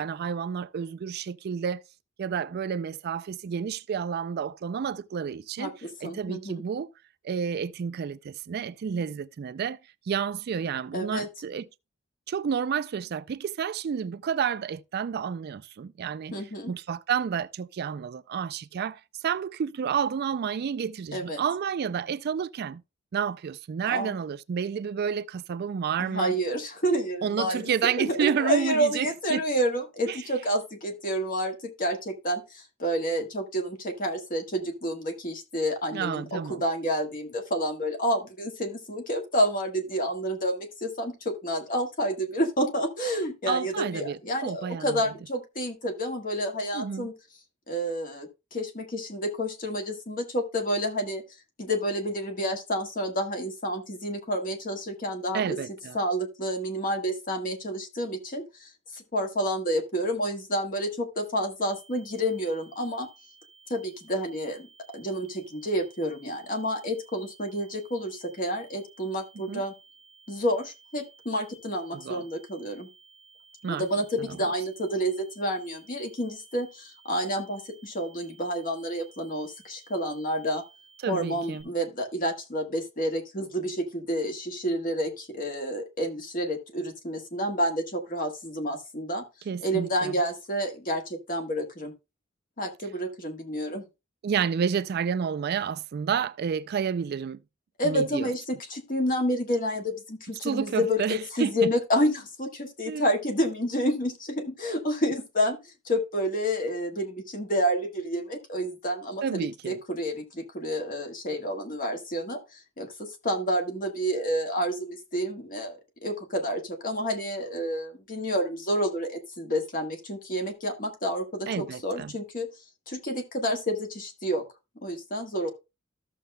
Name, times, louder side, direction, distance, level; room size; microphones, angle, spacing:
voice 1, 0.0-1.8 2.2-5.7 6.0-6.9 7.2-9.8 10.1-11.7 12.3-16.4 16.7-22.8 23.1-26.3 27.2-29.4 30.1-30.2 35.9-36.6 43.5-45.0 46.7-47.1 55.3-56.0 69.5-69.6 71.9-72.2 73.6-73.9 74.2-74.3 81.0-81.7 89.5-90.1 94.2-97.4 97.8-98.3 100.4-101.7 102.9-103.1 109.2-109.8 121.5-122.1, right 7 dB, 55° right, 0.3 m, -30 dB
voice 2, 6.0-6.6 10.9-11.3 16.3-16.7 21.1-21.4 23.9-24.1 26.0-47.1 47.7-51.2 51.6-55.6 55.9-63.1 63.7-69.7 70.3-72.9 73.6-80.6 81.1-89.2 89.6-91.9 92.6-93.8 97.8-122.5 122.9-124.4 124.8-125.5, equal, 45° left, 1.6 m, -29 dB
sound 1, 61.6-81.6, right 4 dB, 25° left, 2.3 m, -56 dB
14.0 x 6.6 x 2.2 m
head